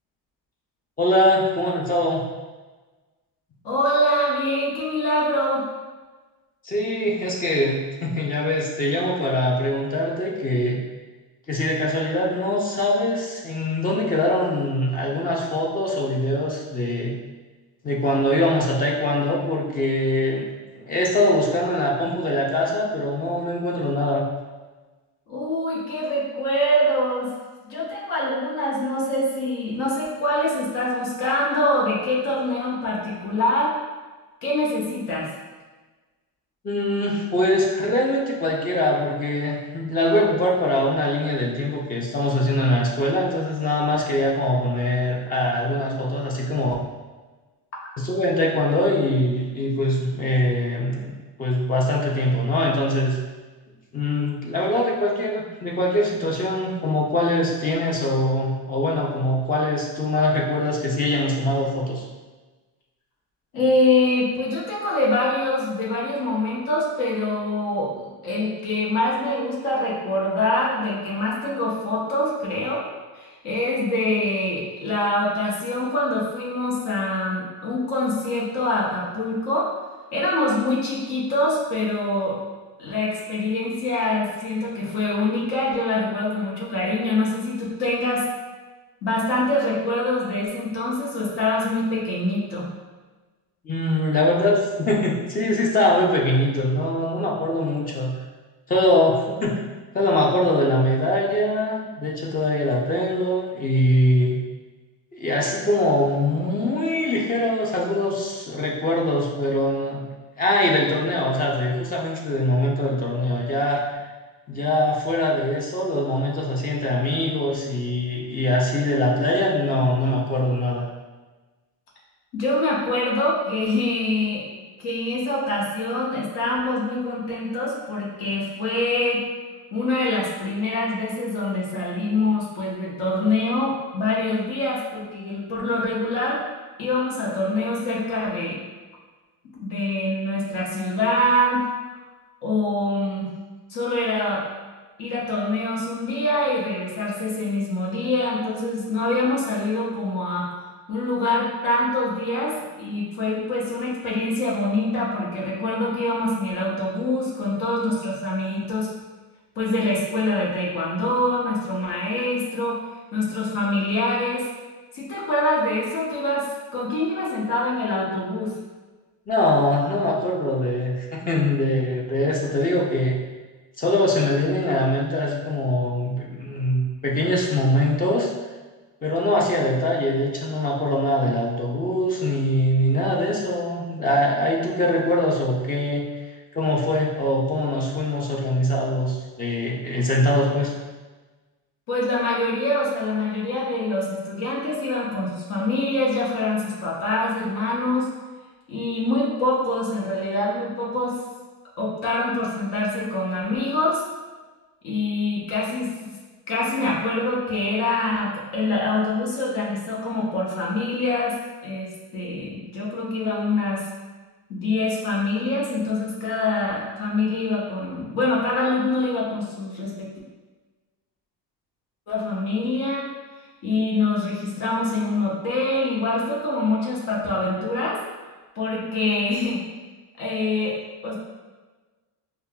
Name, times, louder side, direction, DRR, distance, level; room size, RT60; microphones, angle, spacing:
voice 1, 1.0-2.2 6.6-10.8 11.5-17.1 17.8-20.5 20.7-24.2 36.6-46.7 48.0-51.1 51.4-53.2 53.9-62.1 93.6-98.2 98.7-99.6 99.9-104.4 105.1-110.1 110.4-113.8 114.5-120.9 169.3-173.1 173.8-178.3 179.0-186.1 186.5-190.7, left 1 dB, 25° left, -2 dB, 0.4 m, -22 dB
voice 2, 3.6-5.6 25.3-27.3 27.6-33.8 34.4-35.3 63.5-72.8 73.1-79.7 80.1-82.4 82.8-88.2 89.0-92.7 122.3-124.5 124.8-129.2 129.7-136.4 136.8-138.6 139.6-141.6 142.4-143.3 143.7-144.4 145.0-150.5 150.9-158.9 159.6-162.8 163.1-164.5 164.9-166.5 166.7-168.5 191.9-198.1 198.7-201.2 201.8-204.0 204.8-206.1 206.5-213.8 214.5-220.1 222.1-223.1 223.6-228.0 228.5-229.6 230.2-230.7 231.0-231.2, left 2 dB, 70° left, -4 dB, 1.0 m, -24 dB
5.2 x 2.3 x 2.2 m, 1.3 s
cardioid pair, 160°, 40 cm